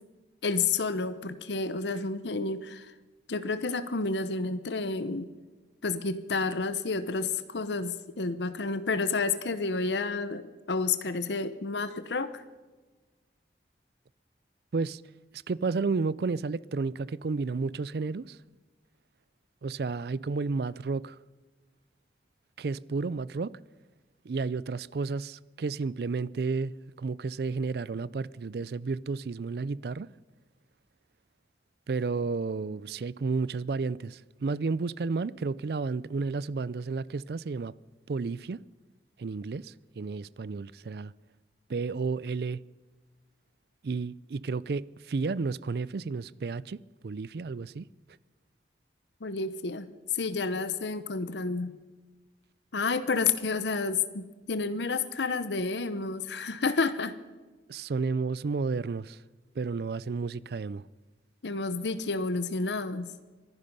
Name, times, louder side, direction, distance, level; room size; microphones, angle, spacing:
voice 1, 0.4-2.9 3.3-5.3 5.8-12.4 49.2-49.9 50.1-51.8 52.7-57.2 61.4-63.1, left 4 dB, 85° left, 0.9 m, -30 dB
voice 2, 15.3-18.4 19.6-21.2 22.6-23.5 24.2-30.1 31.9-37.7 38.1-38.6 39.2-41.1 41.7-42.6 43.8-47.9 57.7-59.2 59.6-60.8, right 4 dB, 65° right, 0.4 m, -32 dB
24.0 x 10.5 x 5.4 m
head